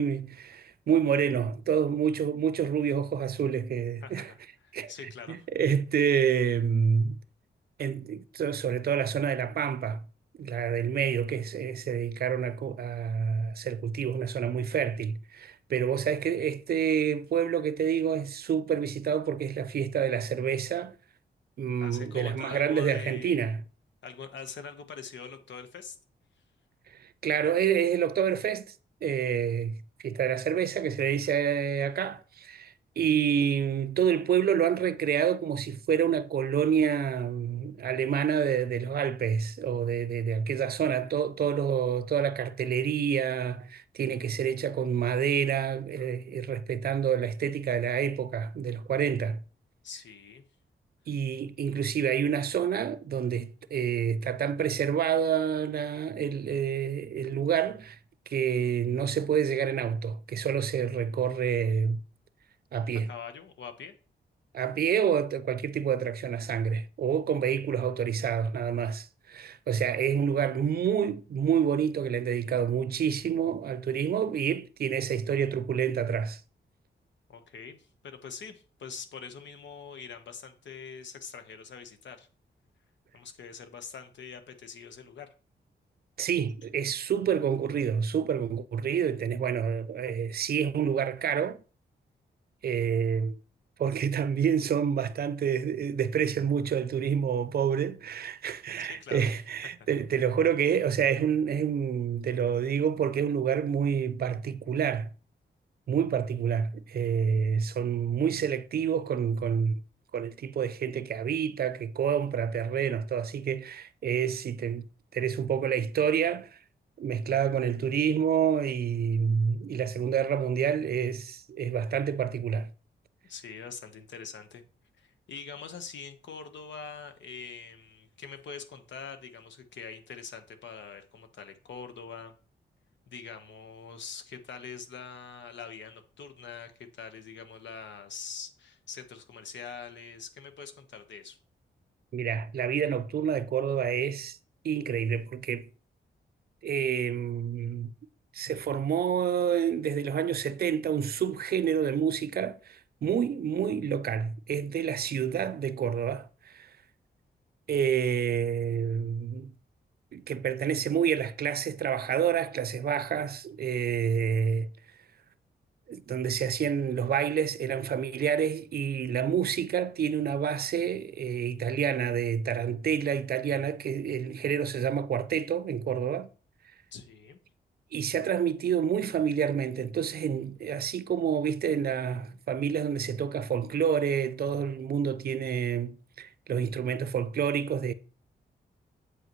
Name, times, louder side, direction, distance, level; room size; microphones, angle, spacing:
voice 1, 0.0-4.3 4.7-4.9 5.3-7.2 7.8-10.0 10.4-20.9 21.6-23.6 27.0-28.7 29.0-49.4 51.1-58.0 58.3-62.0 62.7-63.1 64.5-76.4 86.2-91.6 92.6-93.4 93.8-105.1 105.9-109.8 110.1-114.8 115.1-116.5 117.0-122.7 142.1-144.4 144.6-145.7 146.6-147.9 148.3-156.7 157.7-159.5 160.1-164.7 165.9-176.3 177.9-187.9, right 8 dB, 55° right, 0.5 m, -28 dB
voice 2, 4.0-4.3 4.6-5.5 21.8-23.5 24.0-26.0 49.8-50.4 63.1-63.9 77.3-77.8 78.0-82.3 83.1-85.3 86.9-87.0 98.8-99.3 123.2-124.6 125.0-132.3 133.1-141.4 176.9-177.4, left 6 dB, 80° left, 1.3 m, -43 dB
8.2 x 7.9 x 3.1 m
wide cardioid pair, 160°, 18 cm